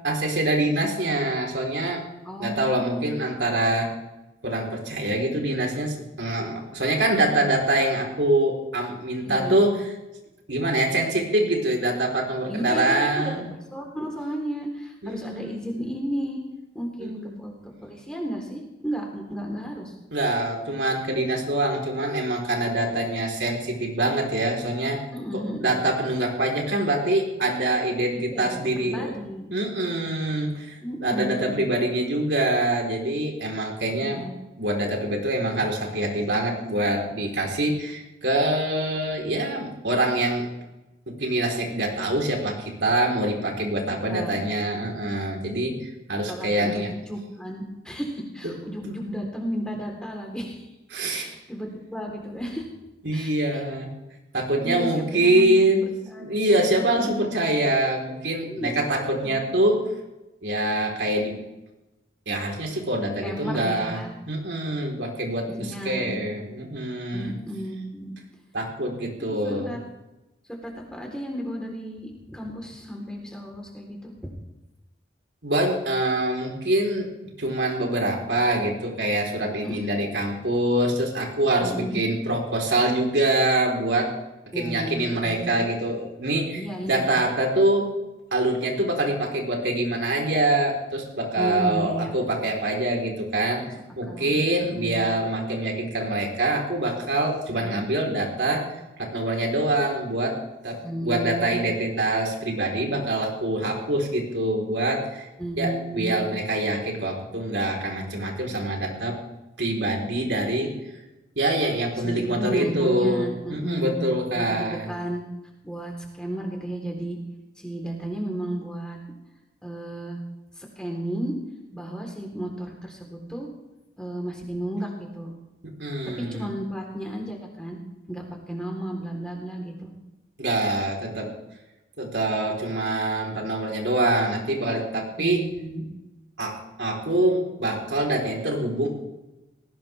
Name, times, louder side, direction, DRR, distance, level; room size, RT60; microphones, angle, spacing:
voice 1, 0.0-2.0 2.4-3.9 4.4-9.8 10.5-13.5 15.0-15.6 17.0-17.3 20.1-25.0 25.3-29.1 29.5-34.2 34.6-40.5 41.1-46.9 48.4-48.5 48.9-49.0 50.9-51.3 53.0-53.9 54.3-55.9 56.2-59.8 60.4-61.4 62.3-64.0 64.3-67.3 68.5-69.7 75.4-77.1 77.4-84.1 84.6-87.9 88.3-93.6 94.0-98.6 99.0-100.4 100.6-105.3 105.6-109.2 109.6-110.7 111.4-114.9 125.8-126.5 130.4-131.3 132.0-135.4 136.4-138.9, right 1 dB, 85° right, 1 dB, 4.0 m, -25 dB
voice 2, 2.2-3.2 9.2-9.7 12.5-13.3 13.7-16.4 16.7-17.5 17.8-19.9 25.1-25.7 28.1-29.5 30.8-31.6 34.0-34.4 43.8-44.4 46.3-50.7 51.1-52.7 53.1-53.6 54.5-55.8 56.1-56.2 56.5-57.1 58.4-59.5 63.2-64.1 65.4-66.2 67.1-68.1 69.3-69.8 70.5-74.3 79.6-79.9 81.6-82.1 84.5-85.6 86.5-87.1 91.4-92.2 94.1-95.0 97.5-97.8 100.8-101.6 105.4-106.3 112.0-114.0 114.3-115.2 115.6-117.2 117.6-119.0 119.6-120.2 120.6-121.3 121.7-123.5 124.0-125.3 126.2-127.8 128.1-129.9 135.2-135.9, equal, 5° left, -1 dB, 3.8 m, -33 dB
19.5 x 18.5 x 3.5 m, 0.99 s
head